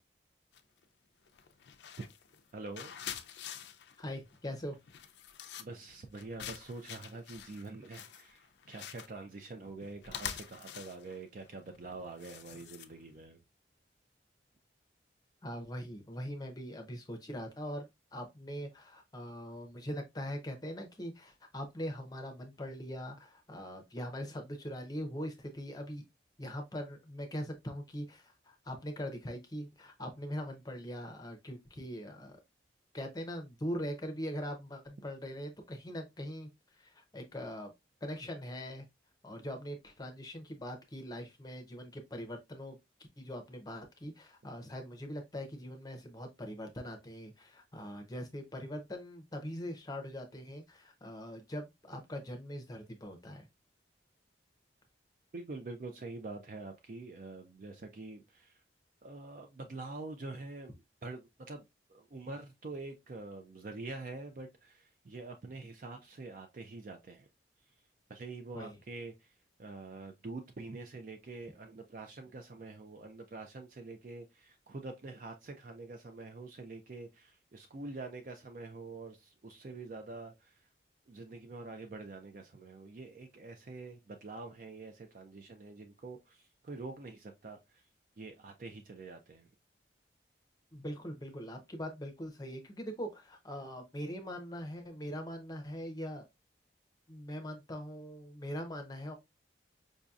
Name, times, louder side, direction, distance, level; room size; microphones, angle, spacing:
sound 1, 0.5-0.8 1.3-13.2, left 9 dB, 75° left, 0.4 m, -47 dB
voice 1, 2.5-2.9 5.6-13.4 55.3-58.6 59.0-61.6 61.9-67.3 68.1-80.7 81.1-87.9 88.2-89.5, right 3 dB, 45° right, 0.4 m, -46 dB
voice 2, 4.0-4.8 15.4-26.0 26.4-32.4 32.9-37.7 38.0-38.9 39.2-42.8 43.2-53.5 68.5-68.8 90.7-96.2 97.1-99.1, equal, 20° left, 0.6 m, -42 dB
5.0 x 2.7 x 2.3 m
head